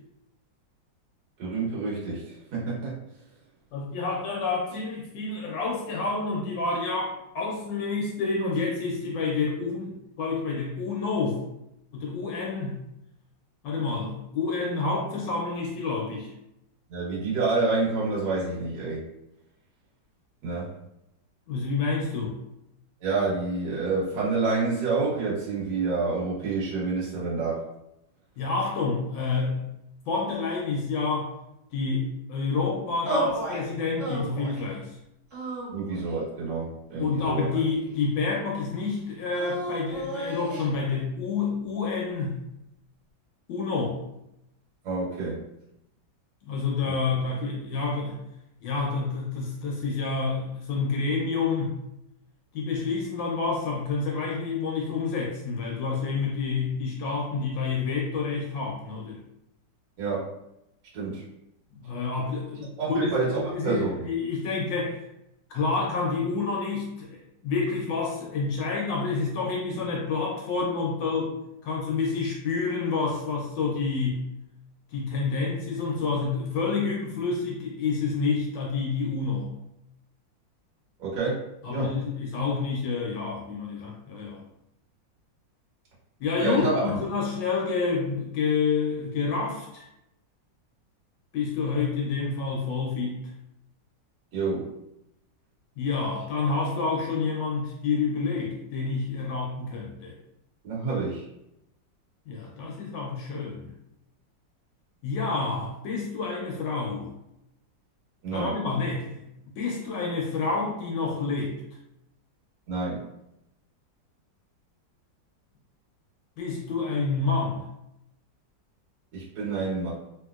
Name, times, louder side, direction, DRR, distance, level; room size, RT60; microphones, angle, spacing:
voice 1, 1.4-3.0 16.9-19.0 20.4-20.7 23.0-27.6 35.7-37.5 44.8-45.4 46.8-46.9 60.0-60.3 60.9-61.2 62.8-64.1 81.0-81.9 86.4-87.0 94.3-94.7 100.6-101.2 108.2-108.6 112.7-113.1 119.1-119.9, right 3 dB, 65° right, -7 dB, 1.5 m, -28 dB
voice 2, 3.7-11.4 11.9-12.8 13.6-16.3 21.5-22.4 28.4-29.7 30.1-31.3 31.7-35.0 37.0-42.4 43.5-44.0 46.4-48.2 48.6-51.8 52.5-59.2 61.7-65.0 65.5-71.4 71.6-74.3 74.9-79.5 81.6-84.4 86.2-89.9 91.3-93.3 95.8-100.1 102.3-103.7 105.0-107.1 108.3-109.2 109.6-111.6 116.4-117.6, left 4 dB, 80° left, -2 dB, 1.3 m, -28 dB
sound 1, 33.1-33.6 34.0-34.7 35.3-36.2 37.0-38.0 39.3-40.7, right 1 dB, 45° right, 1.3 m, -33 dB
3.1 x 2.8 x 2.3 m, 0.84 s
omnidirectional pair, 2.0 m